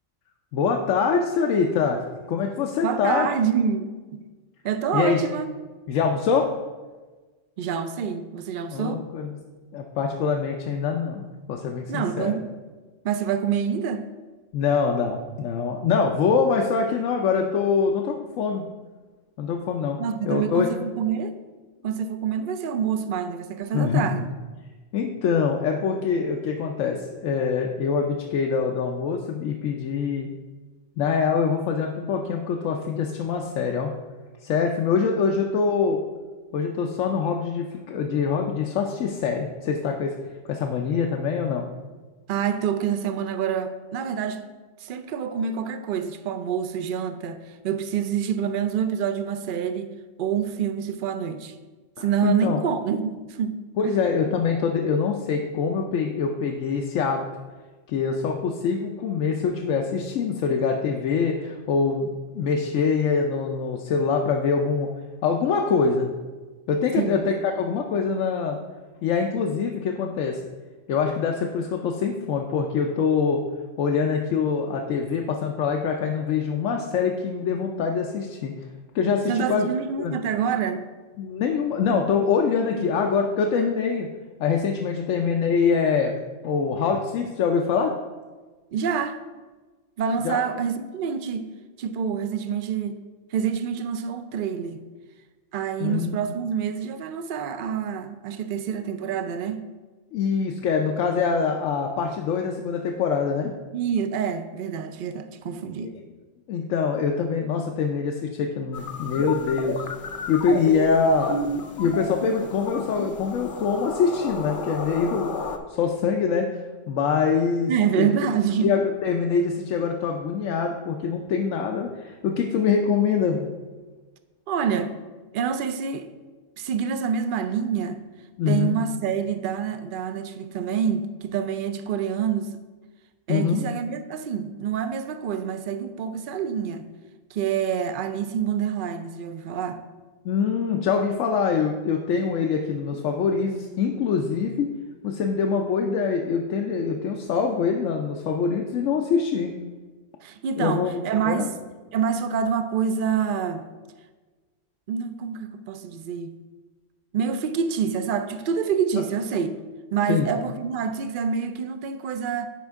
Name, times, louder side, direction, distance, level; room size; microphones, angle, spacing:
voice 1, 0.5-2.0 2.3-3.3 4.9-5.3 5.9-6.5 8.7-9.4 9.7-12.4 14.5-18.7 19.4-20.0 20.2-20.7 23.7-24.3 24.9-30.3 31.0-33.9 34.4-36.0 36.5-40.1 40.5-41.7 52.2-52.6 53.8-57.2 57.9-64.9 65.2-66.1 66.7-68.6 69.0-70.4 70.9-73.4 73.8-78.5 78.9-79.7 80.0-80.1 81.2-84.1 84.4-86.1 86.4-87.9 90.2-90.4 95.8-96.2 100.1-103.5 105.8-106.0 106.5-109.8 110.3-111.4 111.8-115.3 115.7-116.5 116.9-117.7 118.0-118.2 118.6-123.5 128.4-128.8 133.3-133.6 140.2-144.7 145.0-149.5 150.6-151.0 151.3-151.5 160.1-160.3, left 6 dB, 75° left, 1.0 m, -24 dB
voice 2, 2.8-4.2 4.6-5.5 7.6-9.1 11.9-12.5 13.0-14.1 20.0-21.3 21.8-24.3 42.3-44.4 44.8-49.9 50.2-51.5 52.0-53.9 67.0-67.2 79.3-80.9 88.7-89.2 90.0-91.5 91.8-93.0 93.3-94.8 95.5-99.6 103.7-105.9 117.7-118.7 124.5-124.9 125.3-126.1 126.6-128.0 128.5-132.6 133.3-136.8 137.3-139.8 150.2-151.5 151.9-153.7 154.9-156.3 157.1-159.6 159.9-162.5, right 7 dB, 65° right, 0.5 m, -27 dB
sound 1, 108.7-115.6, left 3 dB, 55° left, 0.6 m, -32 dB
10.5 x 4.4 x 3.5 m
omnidirectional pair, 1.3 m